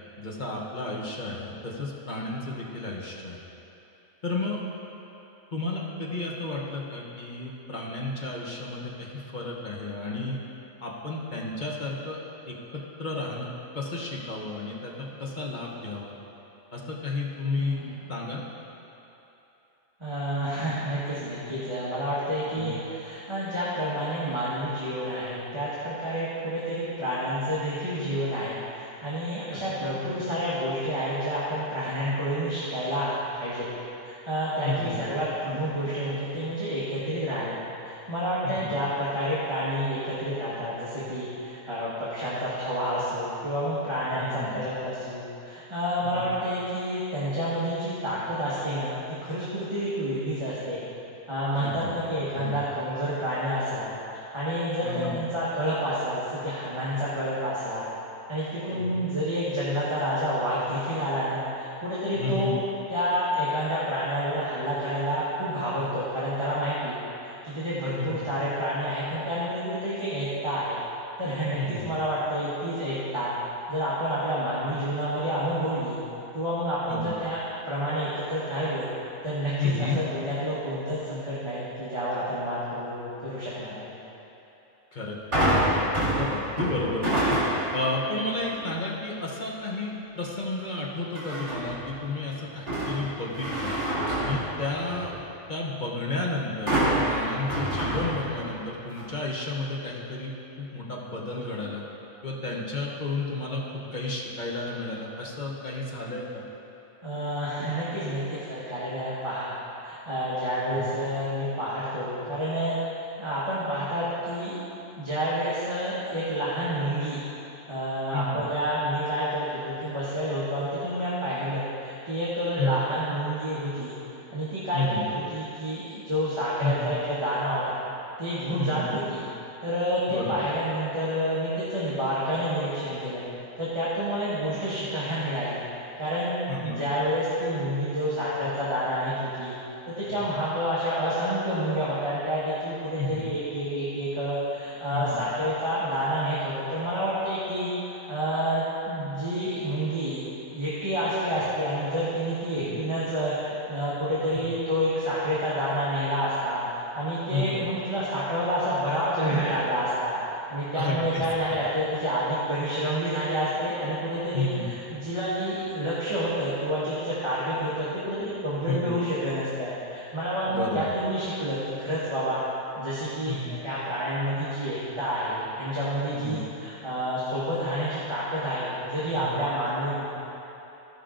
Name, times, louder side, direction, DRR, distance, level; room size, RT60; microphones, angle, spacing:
voice 1, 0.2-3.4 4.2-4.6 5.5-10.4 10.8-12.2 12.5-16.1 16.7-17.8 18.1-18.4 22.5-22.7 29.5-29.6 34.6-35.1 38.4-38.7 44.1-44.6 46.0-46.3 51.5-51.9 52.3-52.5 54.8-55.1 58.7-58.9 62.1-62.5 68.0-68.2 71.5-71.8 76.9-77.1 79.6-80.0 84.9-85.2 85.5-87.4 87.7-93.7 94.2-95.2 95.5-101.8 102.2-103.6 103.9-106.5 110.7-110.9 118.1-118.4 122.6-122.8 124.7-125.0 126.6-126.9 128.6-128.8 130.1-130.4 136.5-136.8 140.1-140.3 143.0-143.2 144.9-145.2 152.6-152.7 157.3-157.6 160.7-161.6 164.3-164.7 168.6-168.9 170.5-170.9 173.2-173.5 176.1-176.4 179.1-179.4, left 2 dB, 40° left, -3 dB, 1.2 m, -32 dB
voice 2, 17.6-18.0 20.0-33.6 34.0-37.6 37.8-50.8 51.3-53.9 54.3-57.9 58.3-66.9 67.2-70.8 71.2-73.3 73.7-76.0 76.3-78.9 79.2-83.9 103.7-103.9 107.0-109.5 109.8-112.8 113.2-114.6 115.0-117.2 117.7-124.0 124.3-127.8 128.2-129.2 129.6-133.2 133.6-135.6 136.0-139.5 140.0-150.2 150.5-156.6 156.9-160.2 160.5-172.4 172.7-180.1, equal, 20° right, -11 dB, 1.5 m, -29 dB
sound 1, 85.3-87.8 88.3-88.7 91.1-91.8 92.3-95.1 96.7-98.6 98.9-99.1, right 1 dB, 60° right, 2.6 m, -27 dB
16.0 x 5.5 x 3.8 m, 3.0 s
omnidirectional pair, 1.3 m